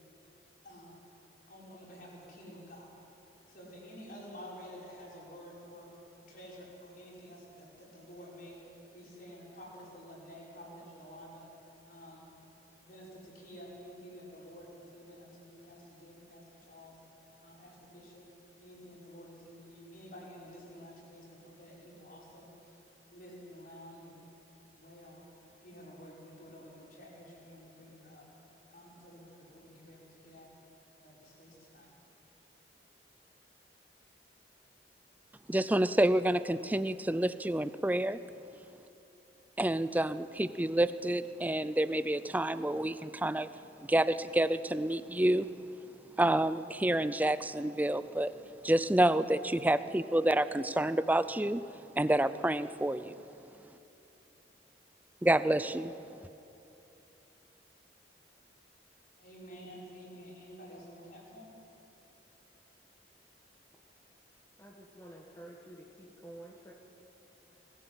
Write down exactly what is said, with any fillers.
uh, on, on behalf of the kingdom of God. So if there any other moderator that has a word or treasure or anything else that, that the Lord may be saying, the Prophetess Lynette, Prophetess Yolanda, um, Minister Takia, anything that the Lord is giving unto you, Pastor David, Pastor Charles, um, Pastor Bishop, anything that the Lord is giving you, anybody in the listening lounge, praise the prophetic people also listening lounge as well. If you have a word, you can put it over in the chat, raise your hand and bring it up. Um, so we, we can get ready to get out of the space tonight. Just want to say we're going to continue to lift you in prayer and um, keep you lifted, and there may be a time where we can kind of gather together to meet you um, here in Jacksonville, but just know that you have people that are concerned about you and that are praying for you. God bless you. Amen. Anybody else want to have one? I just want to encourage you to keep going.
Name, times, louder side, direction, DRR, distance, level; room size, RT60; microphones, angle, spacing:
voice 1, 0.6-1.0 1.5-2.9 3.5-5.9 6.1-11.5 11.9-12.3 12.8-17.0 17.4-18.3 18.6-22.8 23.1-24.2 24.8-25.2 25.6-30.5 31.0-31.9 59.2-61.5, equal, 55° left, -5 dB, 6.0 m, -51 dB
voice 2, 35.5-38.2 39.6-43.5 43.9-45.5 46.2-48.3 48.6-51.6 52.0-53.2 55.2-55.9, right 1 dB, 10° right, 14 dB, 0.4 m, -28 dB
voice 3, 64.6-66.7, right 1 dB, 15° left, -2 dB, 1.6 m, -50 dB
20.5 x 15.0 x 8.5 m, 2.9 s
head